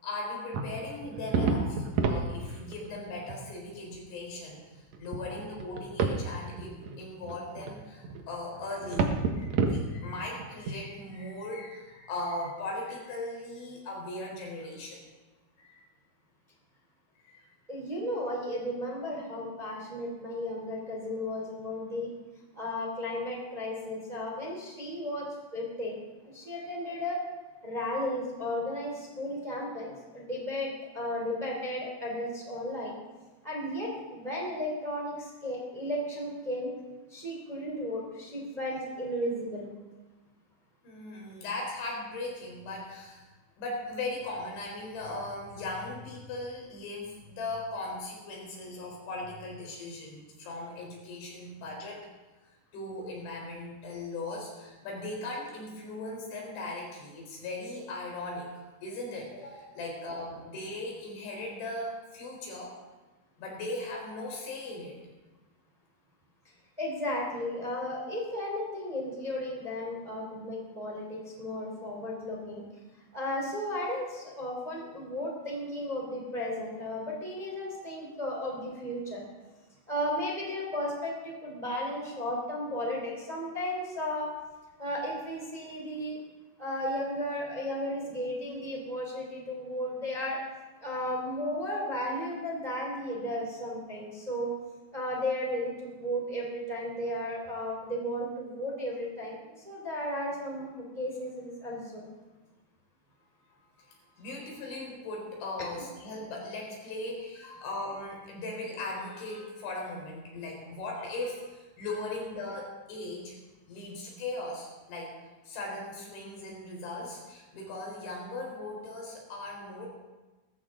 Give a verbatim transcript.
Are we preparing them enough? Like if we give them better civic education, lowering the voting age and in- involve them uh, early, we might create more uh, politically aware generation. You know, I remember how passionate my younger cousin was about the uh, climate crisis. Uh, when she was fifteen, she attended a rallies, organized school campaigns, debate, uh, debated adults online, and yet when electronics came, election came, she couldn't vote. She felt invisible. Hmm, that's heartbreaking, but but very common. I mean, um, young people live the consequences of political decisions from education budget to environmental laws, but they can't influence them directly. It's very ironic, isn't it? Like um, they inherit the future, but they have no say in it. Exactly. Uh, if anything, including them uh, could make politics more forward looking. Uh, so adults often vote thinking of the present, uh, but teenagers think uh, of the future. Uh, maybe their perspective could balance short term politics. Sometimes, uh, uh, if we see the uh, younger younger is getting the opportunity to vote, they are uh, more valuable than the adults sometimes. So uh, they are ready to vote every time they are uh, they want to vote every time. So there are some cases is also. Beautifully put, uh, Snehal, but let's play um, devil advocate for a moment. Like, what if lowering the age leads to chaos, like sudden swings in results, because younger voters are more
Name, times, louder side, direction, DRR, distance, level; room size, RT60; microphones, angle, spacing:
voice 1, 0.0-15.0 15.6-15.7 17.2-17.5 40.8-43.3 43.6-52.1 52.7-62.7 63.4-65.0 91.7-91.8 103.8-113.4 113.7-115.1 115.5-119.9, left 2 dB, 80° left, -1 dB, 6.4 m, -38 dB
sound 1, 0.5-2.9 3.1-3.4 3.9-4.0 4.7-6.2 6.6-10.8, right 4 dB, 75° right, 1.6 m, -29 dB
voice 2, 17.7-22.1 22.5-25.3 25.5-26.0 26.2-27.2 27.6-32.9 33.4-36.7 37.1-39.7 66.8-72.6 73.1-79.2 79.9-84.3 84.8-86.2 86.6-90.4 90.8-94.5 94.9-102.1 107.4-107.6, left 1 dB, 10° right, -2 dB, 2.9 m, -34 dB
20.0 x 15.5 x 3.8 m, 1.2 s
omnidirectional pair, 5.3 m